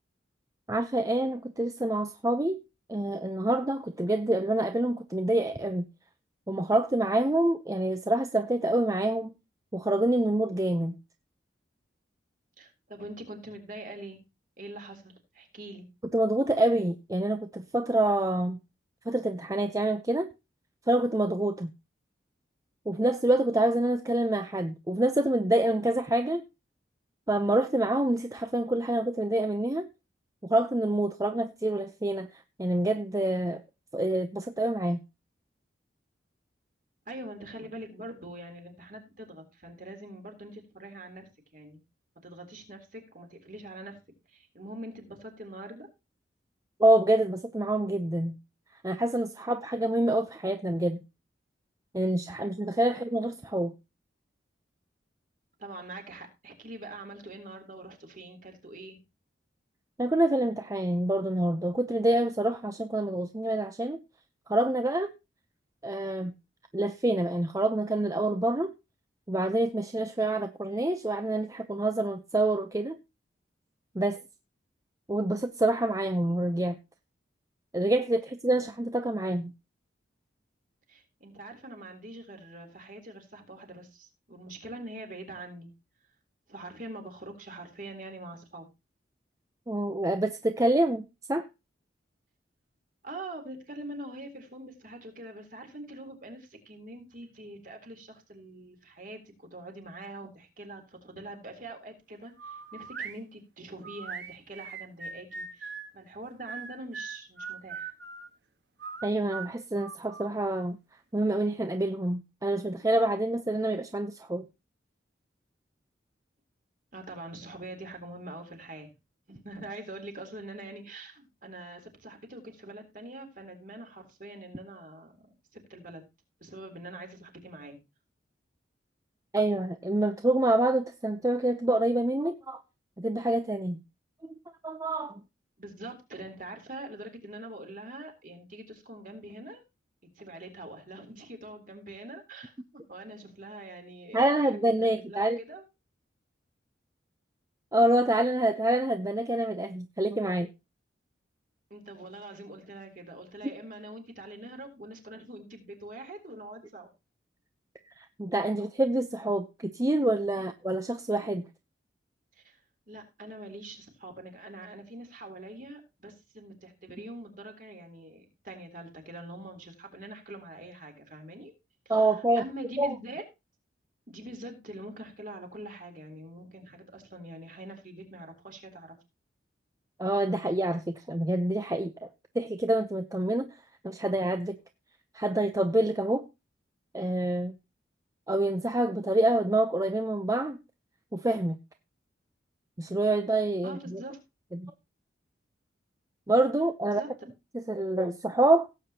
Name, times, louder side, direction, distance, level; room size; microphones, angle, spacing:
voice 1, 0.7-2.6 2.9-5.9 6.5-9.3 9.7-11.0 16.1-18.6 19.1-20.3 20.9-21.7 22.9-26.4 27.3-29.9 30.5-33.6 33.9-35.0 46.8-48.4 48.8-51.0 51.9-53.7 60.0-64.0 64.5-65.1 65.8-66.3 66.7-68.7 69.3-73.0 73.9-74.2 75.1-76.8 77.7-79.5 89.7-91.0 91.3-91.5 109.0-110.8 111.1-114.5 129.3-132.6 133.0-133.8 134.6-135.2 144.1-145.4 147.7-150.5 158.0-161.5 171.9-172.4 172.8-172.9 180.0-182.1 182.3-183.6 183.8-184.6 185.1-186.2 186.9-187.6 188.3-190.6 191.1-191.6 192.8-194.0 194.5-194.7 196.3-197.0 197.5-198.7, right 1 dB, 20° right, 0.6 m, -27 dB
voice 2, 12.6-14.2 14.6-15.9 37.1-41.8 42.2-44.0 44.3-45.9 55.6-59.0 78.6-78.7 80.9-85.7 86.5-88.7 93.0-107.9 116.9-118.9 119.3-125.1 125.5-126.0 126.4-127.8 135.6-139.6 140.2-145.6 151.7-156.9 162.4-162.6 162.9-171.5 171.9-173.2 174.1-179.0 193.6-194.2 196.8-197.1, right 1 dB, 45° right, 3.6 m, -44 dB
sound 1, 102.4-103.2 103.8-105.9 106.5-108.3 108.8-110.7, right 5 dB, 60° right, 1.4 m, -40 dB
17.5 x 8.7 x 2.9 m
head